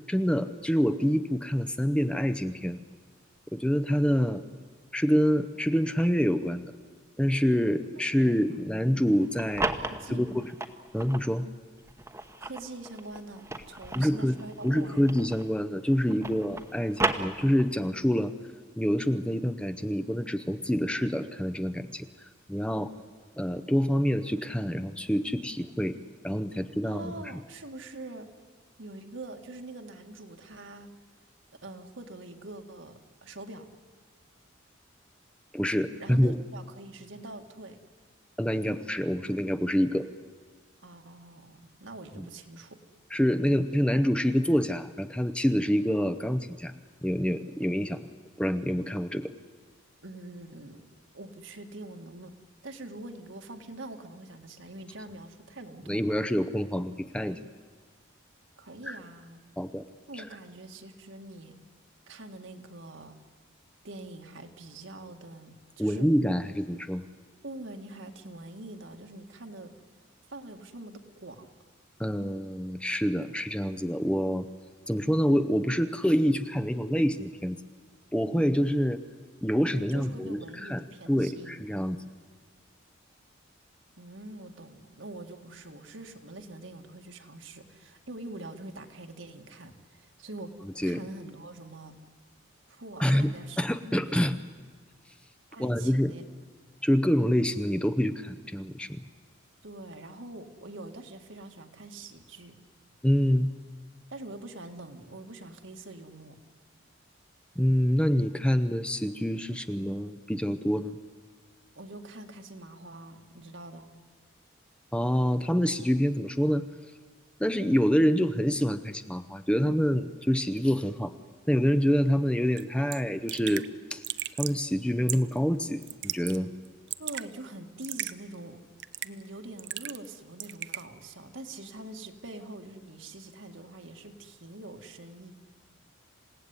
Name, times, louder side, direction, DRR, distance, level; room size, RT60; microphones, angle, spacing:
voice 1, 0.1-2.8 3.5-4.4 4.9-6.7 7.2-9.7 10.1-10.5 10.9-11.5 13.9-14.4 14.6-18.3 18.8-22.1 22.5-22.9 23.4-26.0 26.2-27.1 35.5-36.4 38.4-40.1 42.2-42.3 43.1-46.7 47.0-48.1 48.4-49.3 55.9-57.4 58.8-59.0 59.6-59.8 65.8-67.1 72.0-74.5 74.9-77.6 78.1-79.0 79.4-82.0 90.8-91.0 93.0-93.3 93.6-94.4 95.6-96.1 96.8-99.0 103.0-103.5 107.6-111.0 114.9-116.6 117.4-121.1 121.5-123.6 123.9-124.0 124.4-126.5, equal, 5° left, 10 dB, 0.7 m, -26 dB
voice 2, 8.1-8.7 9.9-10.5 12.4-15.1 26.5-28.3 28.8-30.9 31.6-33.7 36.0-37.8 40.8-42.8 50.0-52.4 52.6-56.2 58.6-59.5 60.1-61.6 62.1-63.2 63.8-66.1 67.4-69.8 70.3-71.5 79.8-81.6 84.0-90.5 90.8-92.0 92.7-93.6 94.0-94.1 95.5-96.2 99.6-102.6 104.1-106.4 111.8-113.9 127.0-128.7 129.0-135.3, right 2 dB, 75° right, 5 dB, 2.1 m, -44 dB
sound 1, 9.1-11.3 11.8-15.6 15.9-17.9, right 2 dB, 15° right, 1.1 m, -34 dB
Raindrop / Drip, 122.6-122.7 122.9-123.0 123.3-123.7 124.0-124.6 125.1-125.4 125.8-126.4 126.7-127.3 127.8-128.1 128.8-129.2 129.6-130.1 130.4-130.8, right 13 dB, 60° right, 0.7 m, -35 dB
27.5 x 17.0 x 9.7 m, 1.5 s
head